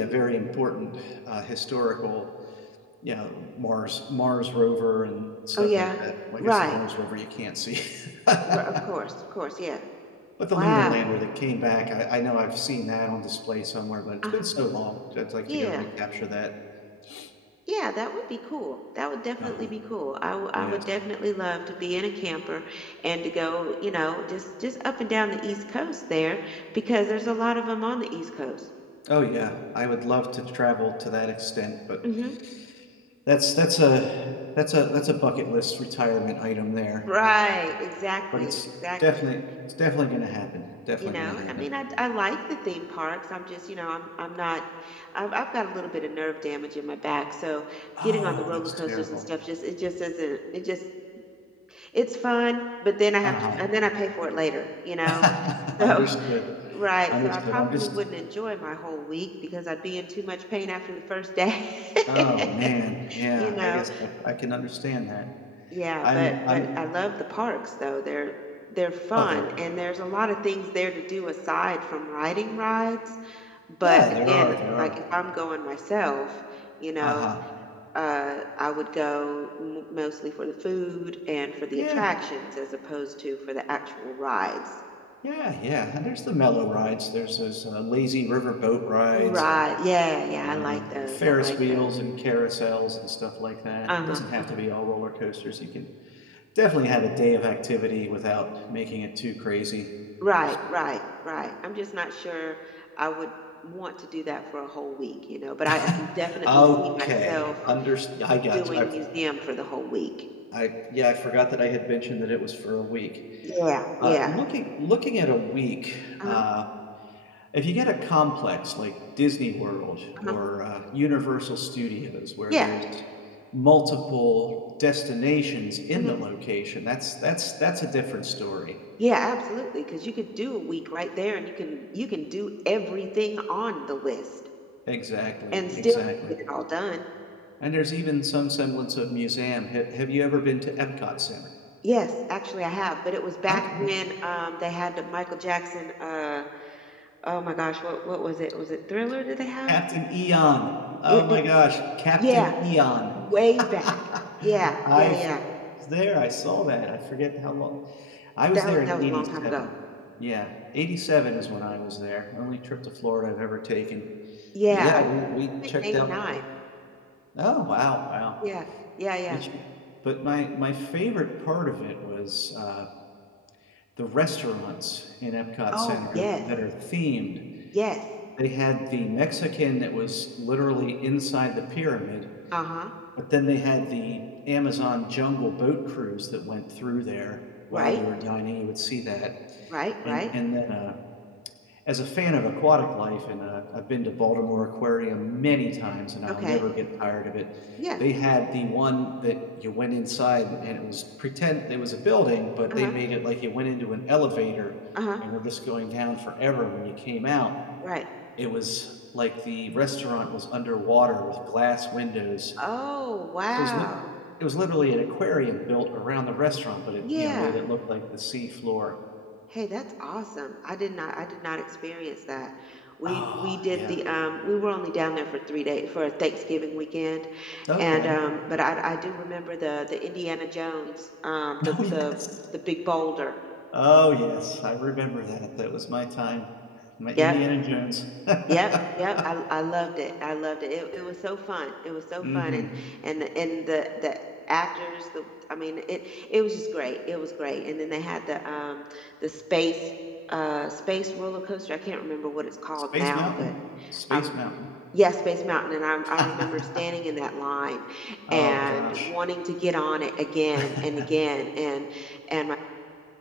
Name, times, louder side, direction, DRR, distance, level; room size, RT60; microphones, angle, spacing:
voice 1, 0.0-2.3 3.0-8.8 10.4-16.5 17.1-17.3 19.4-19.7 20.6-20.8 29.1-32.0 33.3-37.1 38.3-38.7 39.0-39.4 39.8-41.7 48.0-48.5 48.9-49.2 53.2-53.6 55.0-56.4 56.7-56.8 57.1-57.9 62.1-65.3 66.0-66.7 69.1-69.5 73.8-74.9 77.0-77.4 81.7-82.1 85.2-89.5 90.4-95.9 96.6-99.9 105.7-106.0 106.5-108.9 110.5-113.1 114.0-116.7 117.5-122.8 123.5-124.5 124.8-128.8 134.9-136.3 137.6-141.4 143.5-143.9 149.7-150.7 151.0-153.2 153.8-155.2 155.8-157.8 158.1-159.7 160.2-164.1 164.7-166.1 167.3-168.4 169.3-169.5 170.0-172.9 174.0-177.4 178.4-182.2 183.2-187.4 187.7-189.3 189.6-189.7 190.0-190.9 191.9-197.4 198.0-204.7 205.2-207.5 208.4-212.5 213.6-213.9 214.4-218.9 223.0-223.9 227.7-228.1 231.6-232.0 233.7-236.5 237.0-238.8 239.2-239.3 242.2-242.7 252.9-253.5 253.9-254.7 256.1-256.8 258.3-259.1 260.5-261.1, left 3 dB, 60° left, 9 dB, 0.7 m, -26 dB
voice 2, 5.5-6.0 6.4-6.8 8.5-9.1 9.3-9.8 10.5-11.0 14.2-14.4 15.5-15.9 17.7-28.6 32.0-32.3 37.1-39.2 41.0-50.8 51.7-55.2 55.8-56.1 56.7-62.7 63.1-64.0 65.7-68.3 68.8-76.4 76.8-77.3 77.9-84.6 89.1-91.9 93.9-94.6 100.2-103.3 103.6-107.5 108.5-110.1 113.4-114.3 116.2-116.4 120.2-120.4 122.5-122.7 125.9-126.2 129.0-134.2 135.5-137.1 141.8-146.9 147.2-149.8 151.1-151.4 152.2-152.5 153.2-153.9 154.4-155.4 158.5-159.7 164.5-165.0 165.8-166.4 168.4-168.6 169.0-169.4 175.7-176.4 177.7-178.0 182.5-182.9 187.7-188.0 189.7-190.3 196.3-196.6 197.8-198.0 202.7-202.9 204.9-205.2 207.8-208.0 212.6-214.1 217.0-217.6 219.5-232.1 232.5-233.4 237.2-237.3 238.5-238.7 239.0-244.2 244.5-245.2 245.5-249.8 250.3-253.5 254.1-254.3 254.9-262.6, equal, 5° right, 5 dB, 0.6 m, -28 dB
19.0 x 16.0 x 2.5 m, 2.3 s
head